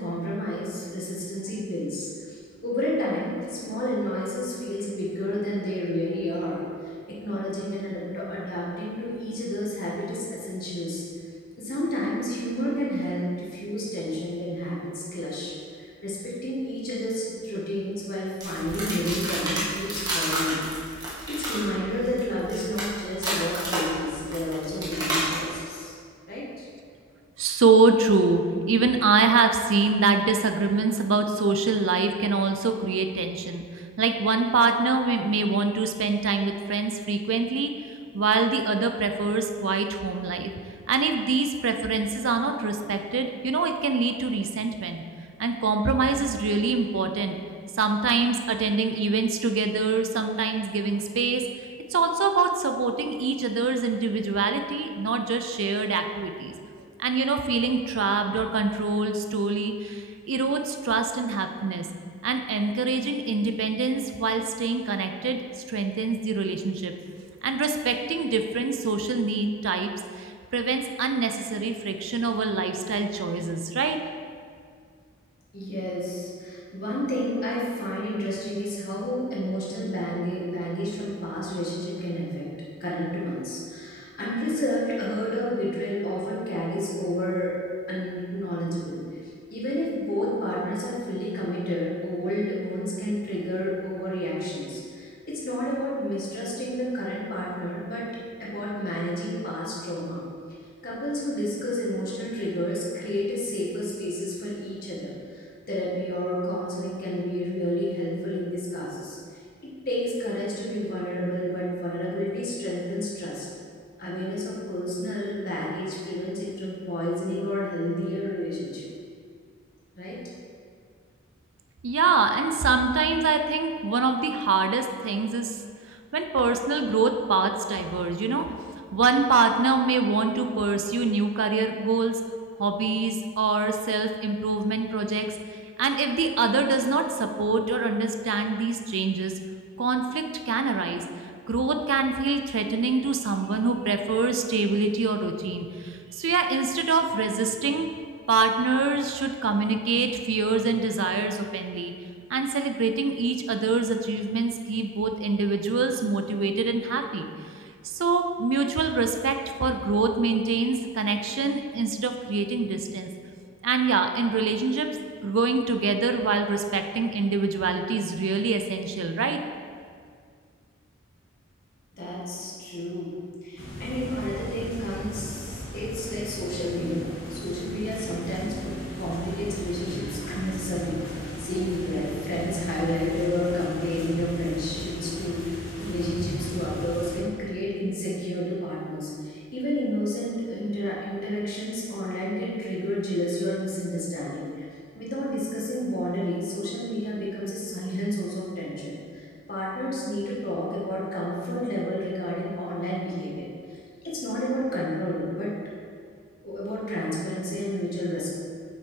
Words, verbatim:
compromise resistancy wins. Over a time, small annoyances feels bigger than they really are. Acknowledging and adapt- adapting to each other's habit is essential. Sometimes humor can help diffuse tension when habits clash. Respecting each other's routines while finding middle ground keeps harmony. It's reminder that love is not just about feelings; they are also daily choices, right? So true. Even I have seen that disagreements about social life can also create tension. Like one partner may, may want to spend time with friends frequently, while the other prefers quiet home life. And if these preferences are not respected, you know, it can lead to resentment. And compromise is really important. Sometimes attending events together, sometimes giving space. It's also about supporting each other's individuality, not just shared activities. And you know, feeling trapped or controlled slowly erodes trust and happiness. And encouraging independence while staying connected strengthens the relationship. And respecting different social need types prevents unnecessary friction over lifestyle choices, right? Yes. One thing I find interesting is how emotional bang- baggage from past relationship can affect current ones. Unresolved hurt or betrayal often carries over unknowledgeable. Even if both partners are fully committed, old wounds can trigger overreactions. It's not about mistrusting the current partner, but about managing past trauma. Couples who discuss emotional triggers create a safer spaces for each other. Therapy or counseling can be really helpful in these cases. It takes courage to be vulnerable, but vulnerability strengthens trust. Awareness of personal baggage prevents it from poisoning or healthier relationship, right? Yeah, and sometimes I think one of the hardest things is when personal growth paths diverge. You know, one partner may want to pursue new career goals, hobbies, or self improvement projects, and if the other does not support or understand these changes, conflict can arise. Growth can feel threatening to someone who prefers stability or routine. So, yeah, instead of resisting, partners should communicate fears and desires openly, and celebrating each other's achievements keep both individuals motivated and happy. So, mutual respect for growth maintains connection instead of creating distance. And yeah, in relationships, growing together while respecting individuality is really essential, right? That's true. And you know, another thing comes, it's like social media. Social media sometimes complicates relationships unnecessarily. Seeing like friends highlighted or comparing your friendships to relationships to others can create insecure to partners. Even innocent inter- interactions online can trigger jealousy or misunderstanding. Without discussing boundaries, social media becomes a silent source of tension. Partners need to talk about comfort level regarding online behavior. It's not about control, but about transparency and mutual respect.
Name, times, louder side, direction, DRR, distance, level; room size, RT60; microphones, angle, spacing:
voice 1, 0.0-11.0 11.6-20.6 21.3-26.0 26.3-26.7 75.5-82.5 82.8-87.5 87.9-89.2 89.5-98.1 98.4-100.2 100.8-109.2 109.9-113.5 114.0-118.9 120.0-120.2 171.9-173.1 173.4-194.7 195.0-203.8 204.0-205.5 206.4-208.3, equal, 45° left, -5 dB, 2.0 m, -30 dB
sound 1, 18.4-25.5, right 1 dB, 20° right, 1.7 m, -30 dB
voice 2, 27.4-37.7 38.1-40.5 40.9-45.0 45.4-47.4 47.8-51.4 51.9-56.6 57.0-61.9 62.2-65.4 65.7-67.0 67.4-69.9 70.2-74.0 121.8-125.5 126.1-128.5 128.9-132.2 132.6-135.3 135.8-139.3 139.8-141.0 141.5-147.9 148.3-151.9 152.3-157.3 157.9-163.1 163.6-164.9 165.2-169.4, right 4 dB, 90° right, 7 dB, 0.5 m, -25 dB
sound 2, 173.6-187.2, left 1 dB, 85° left, 2.1 m, -35 dB
7.9 x 6.0 x 4.6 m, 2.1 s
head